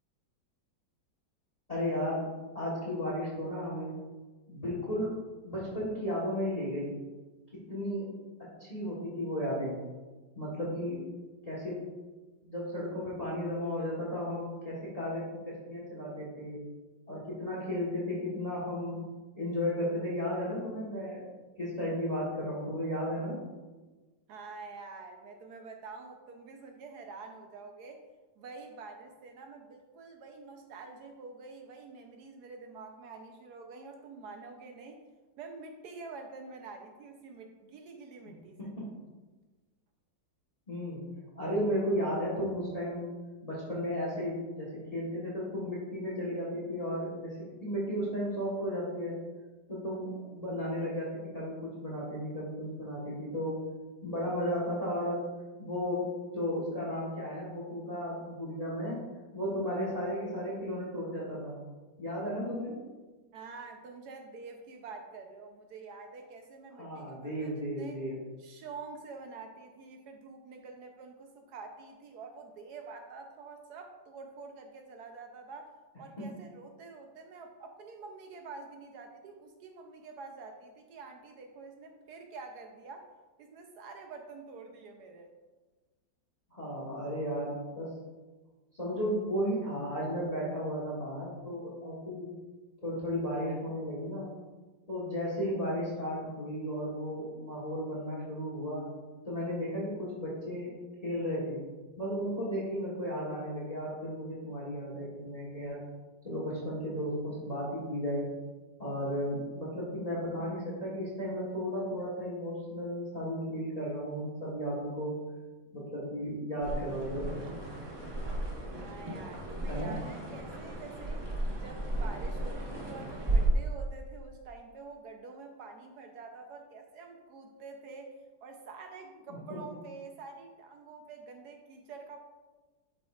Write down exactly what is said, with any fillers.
अरे यार, आज की बारिश तो ना हमें बिल्कुल बचपन की यादों में ही ले गई। कितनी अच्छी होती थी वो यादें। मतलब कि कैसे जब सड़कों पे पानी जमा हो जाता था, हम कैसे कागज की कश्तियां चलाते थे और कितना खेलते थे, कितना हम एंजॉय करते थे। याद है ना तुम्हें मैं किस टाइम की बात कर रहा हूँ? तुम्हें याद है ना? हाँ यार, मैं तुम्हें बताऊं, तुम भी सुन के हैरान हो जाओगे। वही बारिश से ना मैं बिल्कुल वही नॉस्टैल्जिक हो गई, वही मेमोरीज मेरे दिमाग में आनी शुरू हो गई। और तुम मानोगे नहीं, मैं मिट्टी के बर्तन बना रही थी उसी मिट, गीली गीली मिट्टी से। हम्म। अरे मेरे को याद है, तुम उस टाइम बचपन में ऐसे जैसे खेलते थे तो तुम मिट्टी में चली जाती थी, और जैसे क्योंकि मिट्टी उस टाइम सॉफ्ट हो जाती है तो तुम बनाने लग जाती थी। कभी कुछ बनाती थी, कभी कुछ बनाती थी, तो बड़ा मजा आता था। और वो जो उसका नाम क्या है, वो फूफा भूल गया मैं, वो तुम्हारे सारे के सारे खिलौने तोड़ जाता था। याद है ना तुम्हें? हाँ, तुम शायद देव की बात कर रहे हो। मुझे याद है कैसे मैं मिट्टी के हाँ, देव बर्तन देव इतने देव। शौक से बनाती थी, फिर धूप निकलने पे उनको सुखाती थी और वो देव आता था और सब तोड़ फोड़ करके चला जाता था। और कैसे रोते रोते मैं अप, अपनी मम्मी के पास भी नहीं जाती थी, उसकी मम्मी के पास जाती थी कि आंटी देखो इसने फिर क्या कर दिया, इसने सारे बर्तन तोड़ दिए मेरे। हाँ, अरे यार, बस समझो वो ही था। आज मैं बैठा हुआ था बाहर, तो ऐसी थोड़ी थोड़ी बारिश होने लगी ना, तो जैसे ही बारिश स्टार्ट हुई और वो माहौल बनना शुरू हुआ, तो मैंने देखा कि कुछ बच्चे खेल रहे थे। बस उनको देख के मेरे को याद आने लगे, और फिर मुझे तुम्हारी याद आई। फिर मैं कहा यार, चलो बचपन के दोस्तों से बात ही की जाए। और मतलब कि मैं बता नहीं सकता कि इस टाइम मैं थोड़ा थोड़ा सा इमोशनल सा भी फील कर रहा हूँ उन सब यादों को, मतलब कि याद करवाते वक्त। हाँ यार, तुम्हें है ना? याद है कैसे जैसे जब बारिश होती थी और जो गड्ढे होते थे उस टाइम पे वो गड्ढों में पानी भर जाता था और कैसे हम कूदते थे और सारे कपड़ों पे सारी टांगों पे गंदे कीचड़ का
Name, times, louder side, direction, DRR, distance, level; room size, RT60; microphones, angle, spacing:
voice 1, 1.7-2.3 2.5-4.0 4.5-5.1 5.4-7.0 7.5-8.1 8.4-9.7 10.3-11.0 11.4-11.8 12.4-16.6 17.1-19.0 19.3-21.3 21.6-23.4 38.2-38.3 38.6-39.0 40.7-41.0 41.3-43.0 43.4-49.2 49.7-53.6 54.0-55.2 55.6-59.0 59.3-61.5 62.0-62.8 66.7-68.2 86.5-88.0 88.7-92.3 92.8-94.3 94.9-98.9 99.2-100.7 101.0-101.6 102.0-105.8 106.2-108.3 108.8-115.2 115.7-117.3 119.7-120.0 129.3-129.7, equal, 25° left, -5 dB, 1.0 m, -34 dB
voice 2, 24.3-28.0 28.4-35.0 35.4-38.7 63.3-68.0 68.4-75.7 76.0-83.1 83.4-85.3 118.7-121.2 121.6-132.2, right 4 dB, 70° right, 4 dB, 1.1 m, -47 dB
sound 1, 116.6-123.5, right 2 dB, 40° right, 0.3 m, -34 dB
7.8 x 5.2 x 2.4 m, 1.3 s
omnidirectional pair, 2.0 m